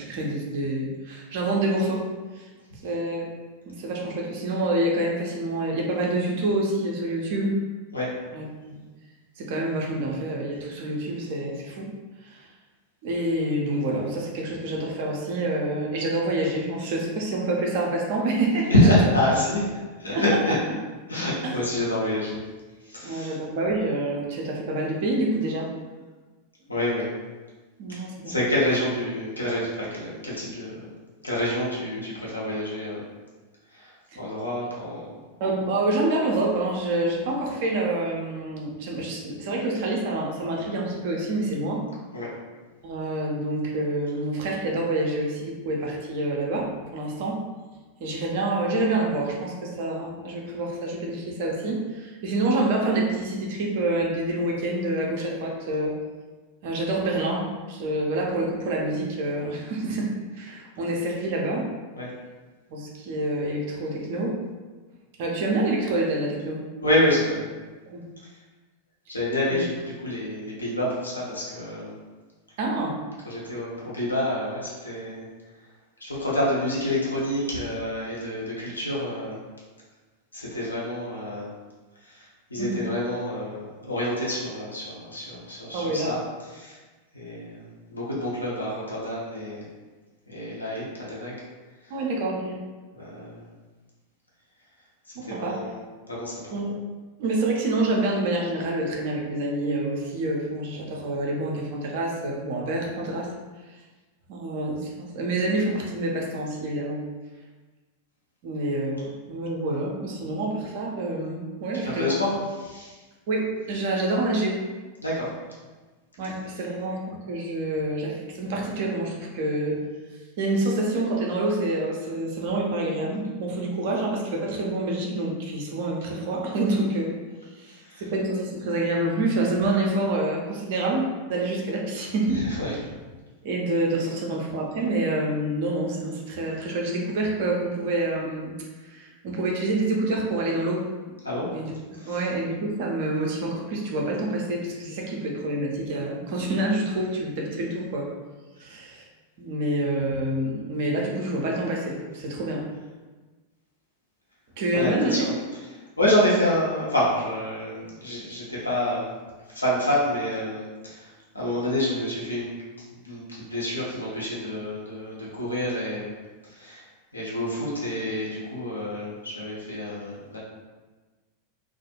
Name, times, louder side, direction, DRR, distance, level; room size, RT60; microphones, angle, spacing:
voice 1, 0.0-2.1 2.3-2.5 2.8-3.3 3.7-7.6 8.3-8.8 9.4-11.9 12.2-12.5 13.0-18.8 20.2-20.3 21.4-21.6 23.0-25.7 27.8-28.3 34.1-34.2 35.4-41.8 42.8-47.4 48.0-56.0 56.6-61.7 62.7-64.4 65.2-66.6 67.9-68.1 69.5-69.6 72.6-73.0 82.6-82.9 85.7-86.2 91.9-92.6 95.2-95.7 96.5-96.8 97.2-103.3 104.3-107.1 108.4-112.2 113.3-114.6 116.2-119.8 120.4-127.1 127.6-132.4 133.4-140.8 141.5-141.7 142.0-148.1 148.6-149.0 149.4-152.6 154.6-155.3, right 2 dB, 50° right, -1 dB, 0.5 m, -27 dB
voice 2, 18.7-19.7 20.0-20.6 21.1-22.4 22.9-23.3 26.7-27.1 27.9-28.0 28.3-30.7 31.2-33.0 33.7-33.9 34.2-35.1 42.1-42.3 61.9-62.1 66.8-67.5 69.1-72.0 73.2-75.2 76.0-79.4 80.3-81.5 82.1-82.2 82.5-86.2 86.5-86.7 87.1-89.7 90.3-91.3 93.0-93.4 95.2-95.8 96.1-96.4 111.8-112.3 112.6-112.9 115.0-115.3 127.9-128.0 132.3-132.7 141.2-141.5 142.0-142.2 154.7-155.3 156.0-159.1 159.5-161.1 161.3-162.5 163.0-166.1 166.5-166.8 167.1-170.4, left 1 dB, 80° left, -6 dB, 0.7 m, -27 dB
2.3 x 2.1 x 2.8 m, 1.3 s
figure-of-eight pair, 90°, 0 cm